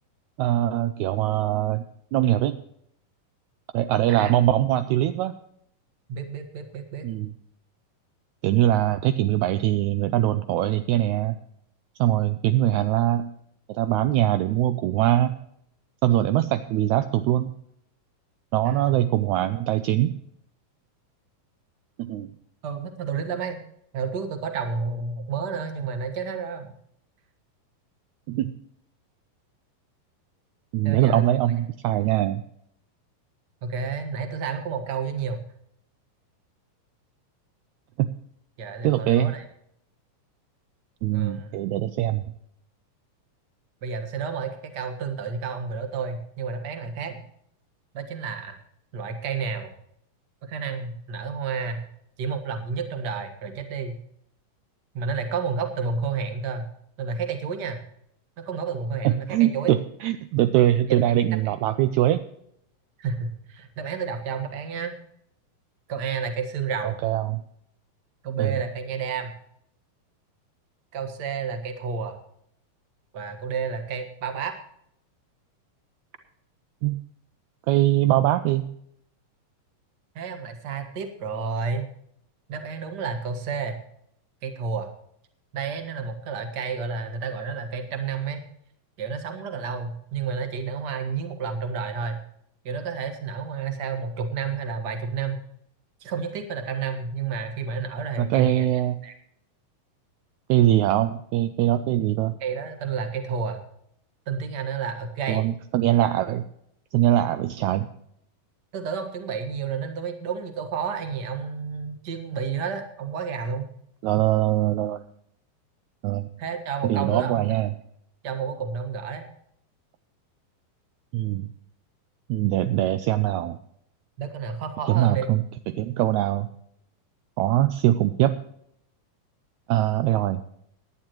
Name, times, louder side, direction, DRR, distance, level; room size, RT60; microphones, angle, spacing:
voice 1, 0.4-1.8 2.1-2.6 3.7-5.3 7.0-7.3 8.4-11.4 12.0-13.3 13.7-15.4 16.0-17.5 18.5-20.1 22.0-22.3 28.3-28.5 30.7-32.4 38.0-38.1 38.8-39.3 41.0-42.2 59.0-62.2 66.8-67.4 68.4-68.6 76.8-77.0 77.7-78.7 98.2-99.0 100.5-102.4 105.3-106.5 106.9-107.9 114.0-115.0 116.0-116.3 116.8-117.7 121.1-121.5 122.3-123.6 124.9-126.5 127.4-128.4 129.7-130.4, right 13 dB, 85° right, 11 dB, 1.6 m, -22 dB
voice 2, 6.1-7.1 18.6-19.0 22.6-23.6 23.9-26.7 30.8-31.3 33.6-35.4 38.6-39.4 41.1-41.5 43.8-47.2 47.9-48.6 48.9-49.7 50.4-51.8 52.2-54.0 54.9-56.6 57.0-57.8 58.4-59.7 60.9-61.0 61.4-61.6 63.0-64.9 65.9-66.9 68.2-69.3 70.9-72.1 73.1-74.5 80.1-81.9 82.5-83.8 84.4-84.9 85.5-88.4 89.0-92.2 92.6-95.4 96.0-98.7 99.0-99.1 102.4-103.6 104.3-105.4 108.7-113.7 116.4-117.5 118.2-119.3 124.2-125.3, right 5 dB, 45° right, 6 dB, 1.5 m, -30 dB
18.0 x 11.0 x 3.0 m, 0.70 s
omnidirectional pair, 4.0 m